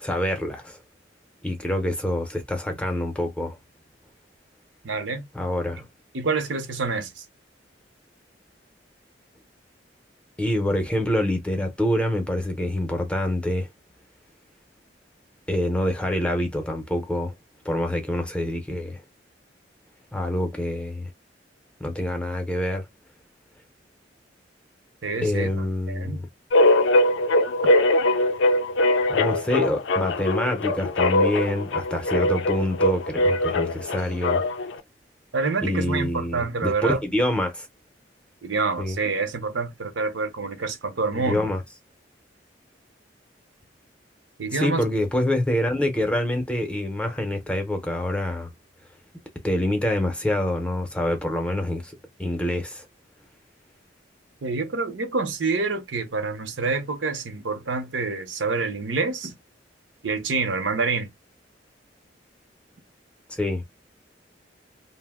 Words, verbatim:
saberlas. Y creo que eso se está sacando un poco Dale. ahora. ¿Y cuáles crees que son esas? Y por ejemplo, literatura me parece que es importante. Eh, no dejar el hábito tampoco, por más de que uno se dedique a algo que no tenga nada que ver. Sí, sí, Em, también. no sé, o- matemáticas también, hasta cierto punto creo que es necesario. La aritmética es muy Y importante, la después verdad. idiomas, Idiomas, sí, sí, es importante tratar de poder comunicarse con todo el mundo. idiomas. Sí, Idiomas, porque después ves de grande que realmente, y más en esta época ahora, te te limita demasiado, ¿no? Saber por lo menos ins- inglés. eh, yo creo, yo considero que para nuestra época es importante saber el inglés y el chino, el mandarín. Sí,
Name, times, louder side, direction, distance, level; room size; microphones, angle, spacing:
voice 1, 0.0-0.8 1.4-3.6 5.3-5.8 10.4-13.7 15.5-17.3 17.6-19.0 20.1-21.1 21.8-22.9 25.2-26.3 29.1-34.4 35.6-37.7 38.8-39.0 41.1-41.6 44.5-48.5 49.4-51.9 52.2-52.9 63.3-63.6, left 1 dB, 5° left, 0.6 m, -26 dB
voice 2, 4.8-5.3 6.1-7.2 25.0-26.2 35.3-37.0 38.4-41.5 44.4-44.8 54.4-59.3 60.0-61.1, right 4 dB, 85° right, 0.6 m, -27 dB
sound 1, 26.5-34.7, left 1 dB, 85° left, 0.4 m, -21 dB
2.6 x 2.0 x 3.4 m
head